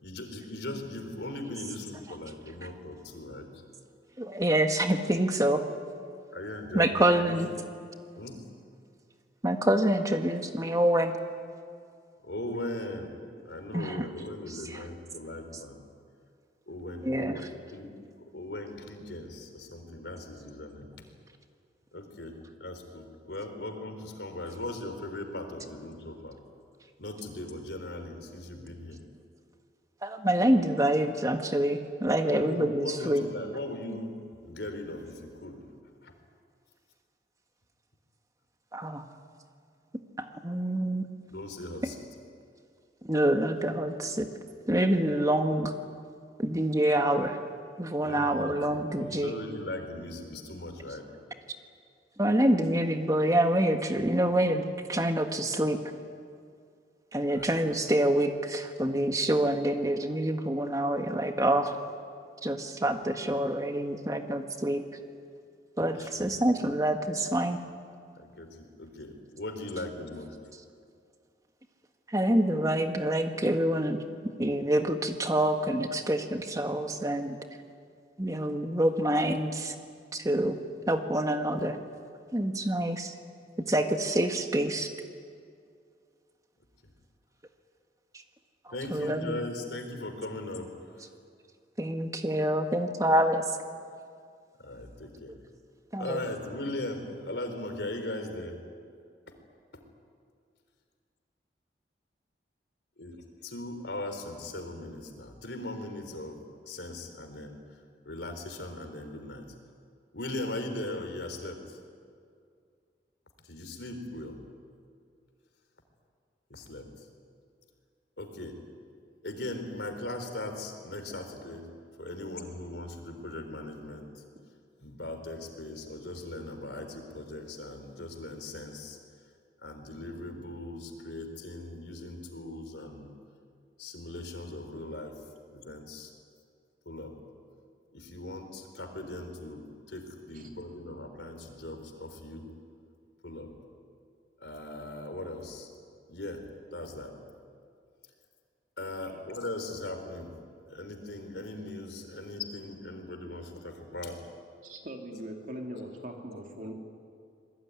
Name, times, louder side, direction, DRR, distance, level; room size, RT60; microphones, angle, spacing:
voice 1, 0.0-3.6 6.3-7.6 8.2-8.4 12.2-15.9 16.7-20.9 21.9-26.4 27.0-29.0 32.3-34.1 34.4-35.6 36.0-36.1 41.3-42.0 48.0-51.1 57.3-57.5 65.9-66.3 68.2-70.3 86.8-86.9 88.7-91.0 94.6-95.3 96.0-98.6 99.3-99.4 99.7-99.8 103.0-107.6 108.1-109.5 110.1-111.8 113.4-114.4 116.5-117.1 118.2-118.6 119.2-121.7 122.0-124.2 124.8-129.0 129.6-133.1 133.8-135.2 135.5-136.1 136.9-137.1 137.9-142.5 143.2-143.5 144.4-145.7 146.1-146.4 146.7-147.2 148.8-150.3 150.7-154.2 155.1-155.2 156.3-156.6, left 1 dB, 80° left, 6 dB, 3.9 m, -39 dB
voice 2, 4.2-5.6 6.7-7.5 9.4-11.2 13.7-14.0 17.0-17.3 30.0-33.2 38.7-39.0 40.4-41.0 43.0-44.3 44.7-45.7 46.4-47.4 47.8-49.3 52.2-55.8 57.1-61.8 62.4-64.8 65.8-67.6 72.1-74.0 74.4-77.4 78.2-79.7 80.2-80.6 80.9-81.8 82.3-83.1 83.7-84.9 88.9-89.4 91.8-93.4 95.9-96.2, right 1 dB, 20° right, 6 dB, 1.6 m, -26 dB
voice 3, 154.6-156.7, right 1 dB, 50° right, 3 dB, 3.0 m, -41 dB
27.0 x 21.0 x 9.7 m, 2.2 s
head